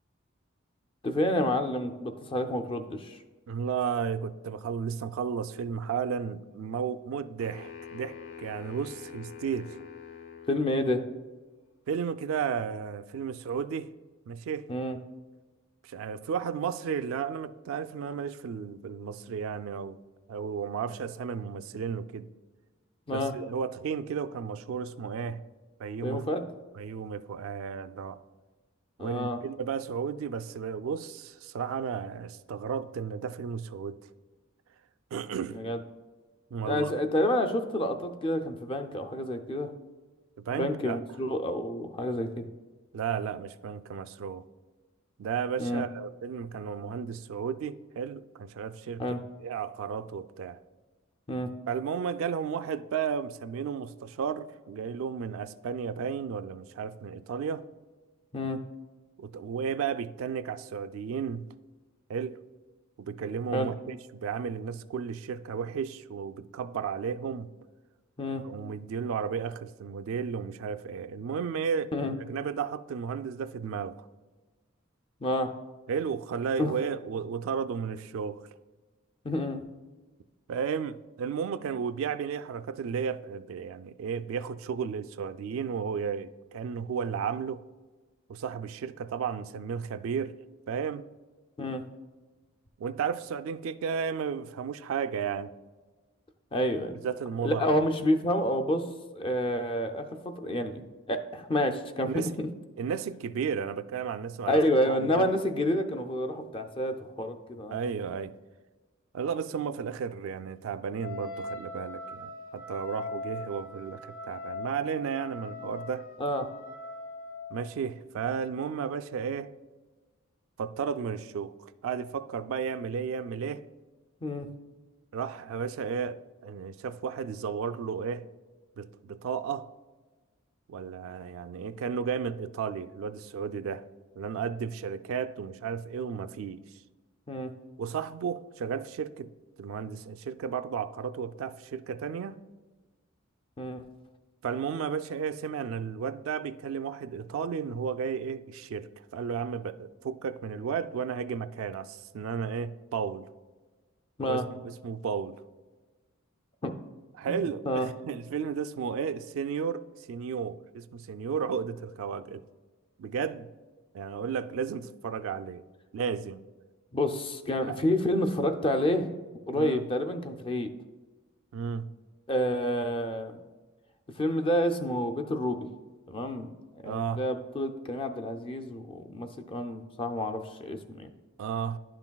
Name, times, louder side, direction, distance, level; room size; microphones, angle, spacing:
voice 1, 1.0-3.2 10.5-11.0 14.7-15.0 23.1-23.3 26.0-26.5 29.0-29.4 35.5-35.8 36.6-39.7 40.5-42.5 45.6-45.8 49.0-49.2 51.3-51.5 58.3-58.6 63.5-63.7 68.2-68.4 71.9-72.1 75.2-75.5 76.6-76.8 79.2-79.6 91.6-91.8 96.5-96.9 97.4-98.9 99.1-102.5 104.5-107.8 116.2-116.5 124.2-124.5 137.3-137.5 143.6-143.8 154.2-154.5 156.6-156.7 157.3-157.4 157.7-157.9 166.9-169.1 169.5-170.7 172.3-173.4 174.2-175.6 176.1-176.5 176.8-181.1, left 1 dB, 25° left, 0.5 m, -29 dB
voice 2, 3.5-9.8 11.9-13.9 14.3-14.7 15.8-20.0 20.3-22.3 23.1-25.4 25.8-26.2 26.8-28.2 29.0-34.0 35.1-35.6 36.5-36.9 40.5-41.0 42.9-44.4 45.2-49.0 49.4-50.6 51.7-57.6 59.2-61.5 62.1-62.4 63.0-67.5 68.4-74.0 75.9-78.4 80.5-87.6 88.3-90.3 90.7-91.0 92.8-95.5 97.0-97.7 102.0-102.3 102.8-105.3 107.7-108.3 109.1-116.1 117.5-119.5 120.6-121.6 121.8-123.6 125.1-128.3 128.8-129.7 130.7-133.8 134.2-136.6 137.8-139.3 139.6-142.4 144.4-153.3 154.3-155.4 157.2-162.4 163.0-163.5 163.9-165.6 165.9-166.4 167.7-167.8 169.5-169.8 171.5-171.9 176.8-177.2 181.4-181.8, right 7 dB, 75° right, 0.3 m, -33 dB
sound 1, 7.4-10.7, left 7 dB, 70° left, 0.8 m, -45 dB
Wind instrument woodwind instrument, 111.0-117.6, left 2 dB, 85° left, 1.1 m, -40 dB
10.5 x 5.9 x 2.3 m
head